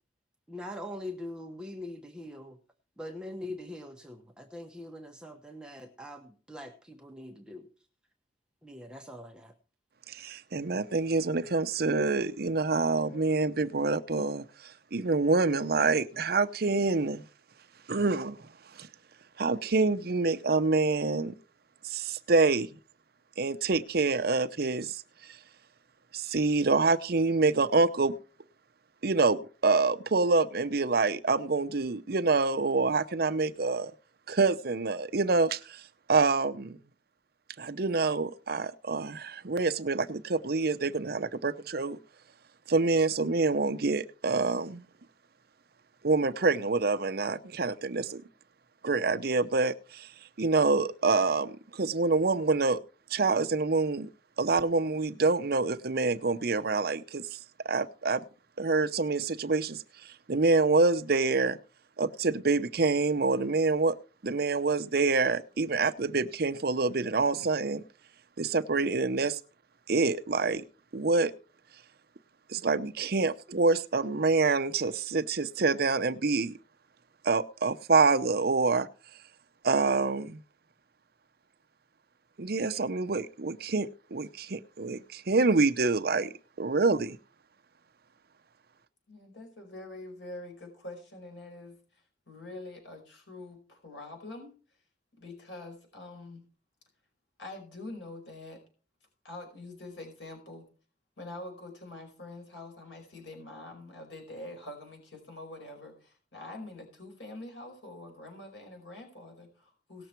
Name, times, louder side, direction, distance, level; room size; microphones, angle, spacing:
voice 1, 0.5-2.6 3.0-7.7 8.6-9.5, left 1 dB, 5° right, 1.2 m, -42 dB
voice 2, 10.1-17.2 17.9-18.5 18.7-18.9 19.4-21.3 21.8-22.7 23.4-25.0 26.1-28.1 29.0-33.9 34.3-35.8 36.1-36.8 37.6-42.0 42.7-44.8 46.0-48.2 48.8-50.1 50.4-52.8 53.1-54.1 54.4-57.3 57.6-58.2 58.6-61.6 62.0-64.0 64.2-67.8 68.4-69.4 69.9-70.6 70.9-71.3 72.5-76.6 77.2-78.9 79.6-80.4 82.4-86.3 86.6-87.2, right 3 dB, 60° right, 0.8 m, -26 dB
voice 3, 89.1-94.5 95.1-96.4 97.4-98.6 99.2-100.7 101.2-110.1, left 2 dB, 85° left, 5.0 m, -45 dB
18.5 x 6.9 x 4.5 m
head